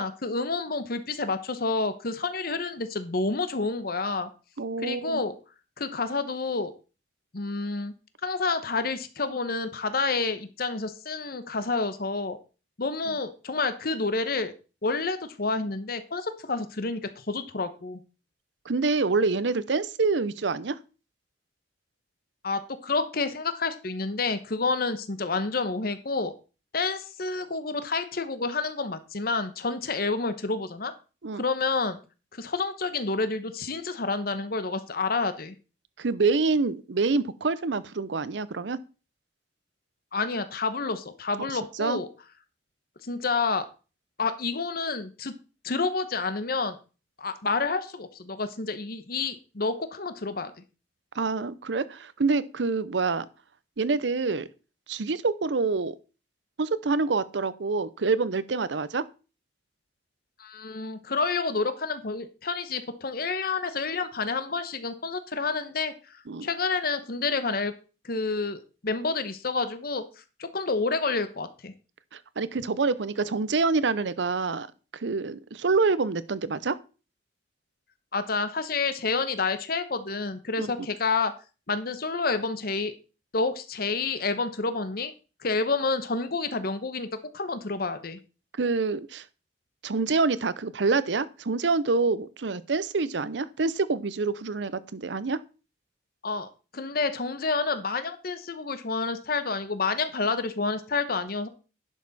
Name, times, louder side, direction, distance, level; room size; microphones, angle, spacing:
voice 1, 0.0-4.3 4.8-5.4 5.8-6.7 7.3-7.9 8.2-12.4 12.8-14.5 14.8-18.0 22.4-26.3 26.7-30.9 31.3-32.0 32.3-35.5 40.1-42.1 43.0-43.7 44.2-45.3 45.6-46.8 47.2-50.5 60.4-67.7 68.0-70.0 70.4-71.7 78.1-81.3 81.7-82.9 83.3-85.1 85.4-87.1 87.3-88.2 96.2-101.5, left 4 dB, 55° left, 1.0 m, -29 dB
voice 2, 4.6-5.2 13.1-13.2 18.7-20.8 31.2-31.4 36.0-38.8 41.8-42.0 51.1-53.3 53.8-54.5 54.9-56.0 56.6-59.0 66.3-66.5 72.1-74.7 74.9-76.8 80.6-80.7 88.6-89.2 89.8-95.4, right 4 dB, 85° right, 0.7 m, -26 dB
11.0 x 6.5 x 4.1 m
head